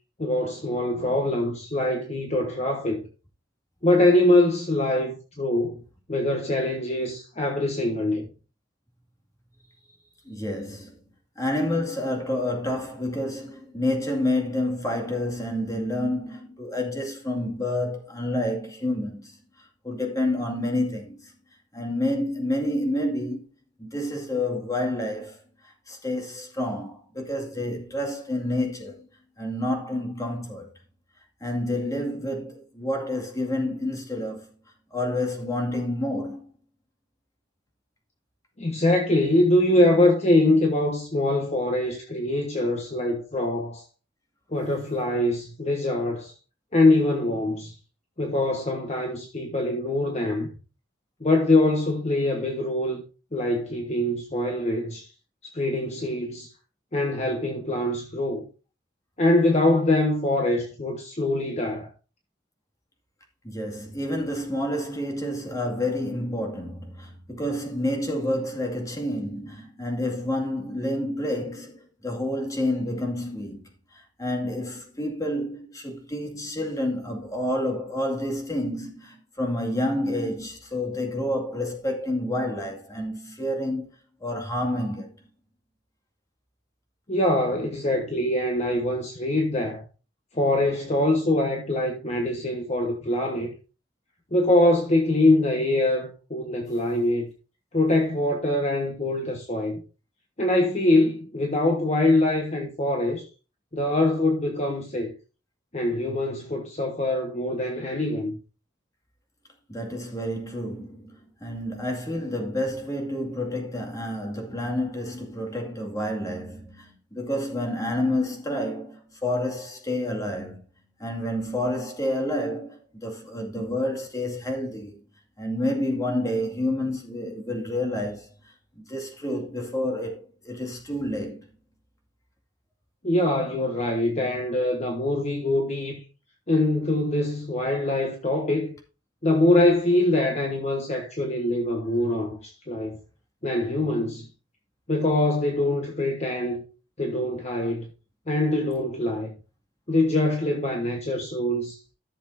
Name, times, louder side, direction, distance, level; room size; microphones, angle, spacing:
voice 1, 0.2-3.0 3.8-5.8 6.1-8.3 38.6-43.8 44.5-46.3 46.7-47.7 48.2-50.5 51.2-53.0 53.3-55.1 55.5-56.5 56.9-58.4 59.2-61.9 87.1-89.8 90.3-93.5 94.3-97.3 97.7-99.8 100.4-103.2 103.7-105.1 105.7-108.4 133.0-136.0 136.5-138.7 139.2-143.0 143.4-144.3 144.9-146.6 147.0-147.9 148.3-149.3 149.9-151.8, left 1 dB, 35° left, 1.3 m, -23 dB
voice 2, 10.3-11.0 11.4-21.3 21.7-23.5 23.8-29.1 29.4-30.7 31.4-34.5 34.9-36.5 63.4-83.9 84.2-85.1 109.7-120.6 121.0-125.0 125.4-128.3 128.8-131.5, left 1 dB, 20° left, 2.2 m, -29 dB
14.0 x 7.1 x 2.7 m
head